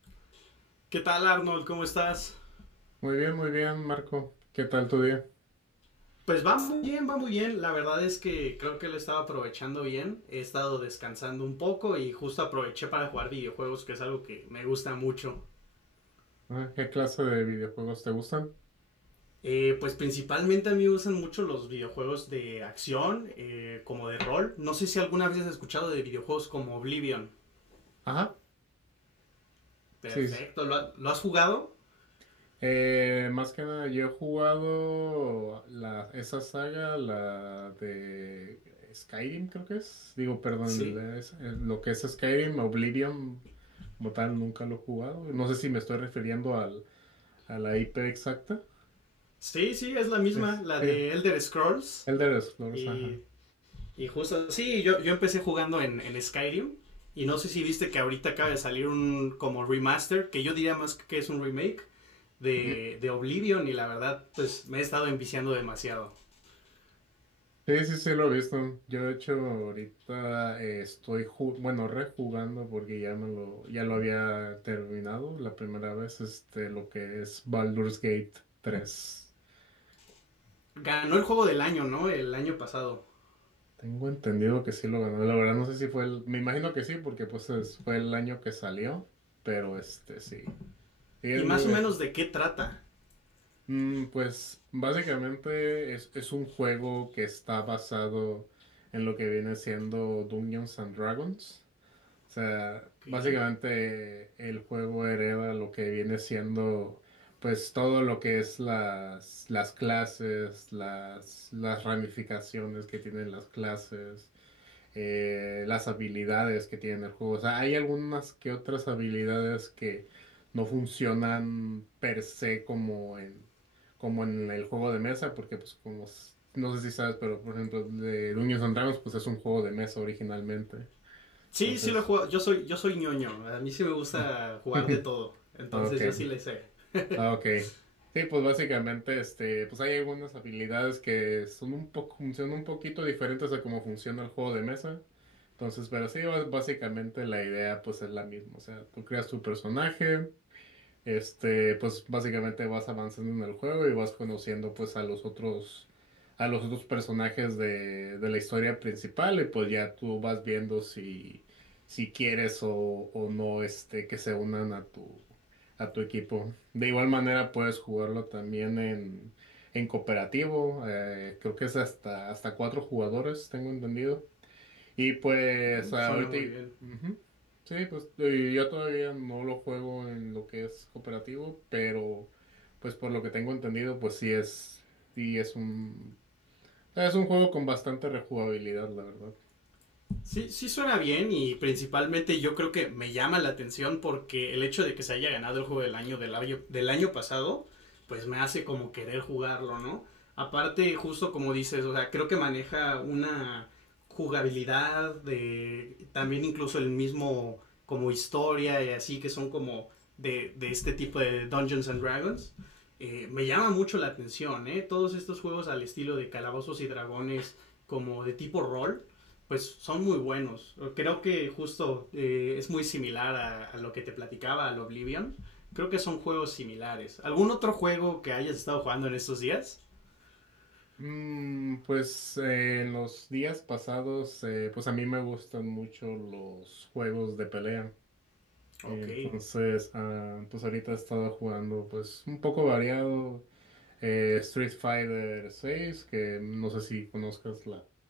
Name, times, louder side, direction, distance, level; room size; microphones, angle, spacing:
voice 1, 0.9-2.4 6.3-15.4 19.4-27.3 30.0-31.7 40.7-41.0 43.8-43.9 49.4-52.0 52.7-53.2 53.7-56.7 57.2-61.8 62.4-66.1 78.7-78.8 80.8-83.0 90.5-90.7 91.4-92.8 103.1-103.4 131.5-135.3 135.5-136.7 136.9-137.2 175.8-176.7 190.1-200.1 200.4-203.7 204.1-207.6 207.9-209.9 210.2-212.7 213.0-217.5 217.9-219.0 219.5-225.4 225.7-229.7 238.8-239.3, left 2 dB, 30° left, 0.6 m, -31 dB
voice 2, 3.0-5.3 16.5-18.5 28.1-28.3 30.1-30.4 32.6-38.6 38.9-43.4 44.0-46.8 47.5-48.6 50.3-50.4 50.8-51.0 52.1-53.2 62.6-62.8 67.7-78.2 78.6-79.2 83.8-89.0 89.4-90.5 91.2-91.8 93.7-98.4 98.9-101.6 102.3-114.2 114.6-123.4 124.0-125.6 125.8-131.3 131.8-131.9 134.1-134.2 134.7-135.0 135.7-136.2 137.2-137.7 138.1-145.0 145.6-148.8 149.1-150.8 151.1-155.8 156.4-161.3 161.9-165.1 165.8-174.2 174.5-176.5 176.8-177.2 177.7-182.2 182.8-184.8 185.2-186.1 187.0-189.3 231.0-237.9 238.9-243.4 243.7-247.8, right 1 dB, 25° right, 0.5 m, -32 dB
2.9 x 2.2 x 2.8 m
head